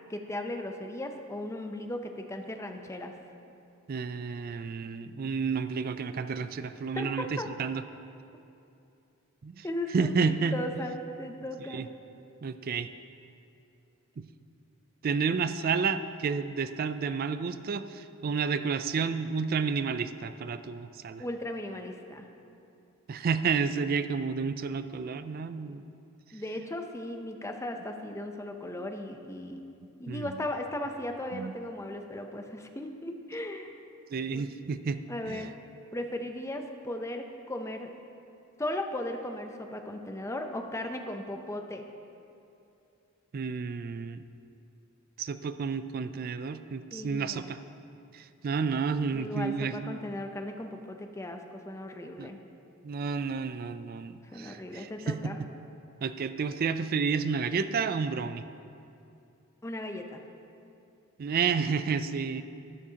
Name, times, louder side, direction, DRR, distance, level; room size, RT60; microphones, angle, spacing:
voice 1, 0.1-3.1 7.0-7.5 9.6-11.9 21.2-22.3 25.7-25.8 26.3-29.6 30.0-33.7 34.3-34.4 35.1-35.5 35.9-37.9 38.6-41.8 46.9-47.5 49.1-52.4 54.3-55.4 59.6-60.2, left 1 dB, 15° left, 4 dB, 0.6 m, -37 dB
voice 2, 3.9-7.8 9.4-9.7 9.9-10.6 11.7-11.9 12.4-12.9 14.2-14.3 15.0-21.2 23.1-25.8 30.1-30.3 31.3-31.5 34.1-35.0 35.3-35.5 43.3-44.2 45.2-47.6 48.1-50.0 52.2-52.3 52.8-55.5 56.0-58.4 61.2-62.4, right 5 dB, 45° right, 11 dB, 0.3 m, -31 dB
13.5 x 9.8 x 2.8 m, 2.7 s
head